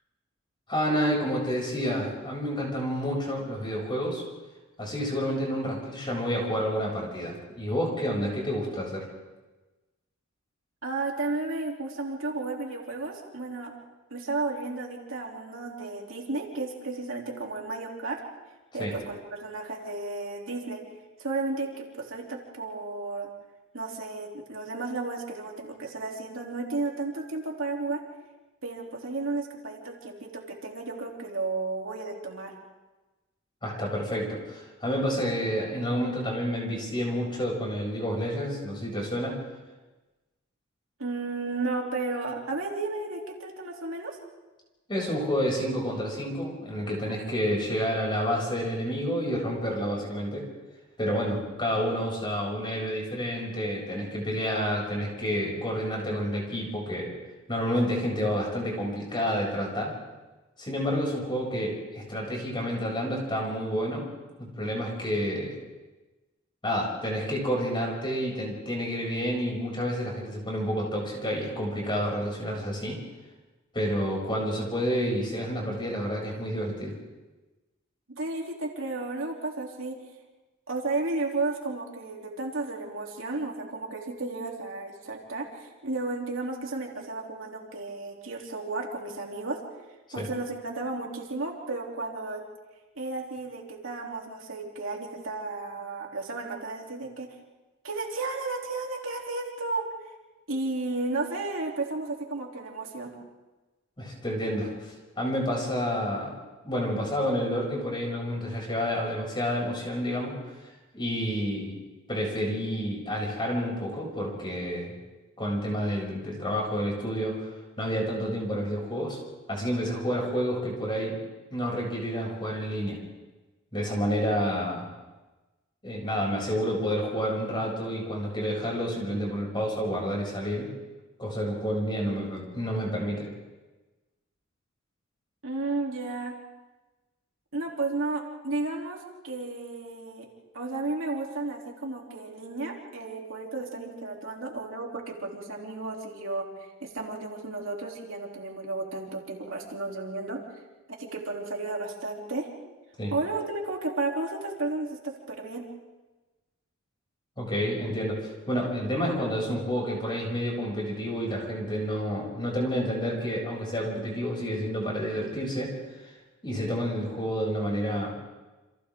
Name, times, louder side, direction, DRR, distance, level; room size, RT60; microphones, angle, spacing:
voice 1, 0.7-4.2 4.8-9.0 18.8-18.9 33.6-39.4 44.9-50.5 51.0-57.1 57.5-59.9 60.6-64.0 64.4-65.6 66.6-73.0 73.7-76.9 90.2-90.3 104.0-106.3 106.6-110.3 110.6-111.8 112.1-114.9 115.4-117.5 117.8-119.2 119.5-121.2 121.5-123.0 123.7-124.9 125.8-130.7 131.2-133.3 153.0-153.1 157.4-166.1 166.4-168.1, equal, 25° left, -2 dB, 7.5 m, -29 dB
voice 2, 10.8-13.7 14.1-18.2 18.7-20.8 21.2-23.3 23.7-28.0 28.6-32.5 41.0-44.2 78.1-80.0 80.7-89.6 90.1-92.4 93.0-97.3 97.8-99.8 100.5-103.2 135.4-136.4 137.5-140.3 140.5-146.5 146.8-150.4 150.9-152.5 153.1-155.7, right 3 dB, 70° right, -1 dB, 3.4 m, -33 dB
29.5 x 27.5 x 3.8 m, 1.2 s
head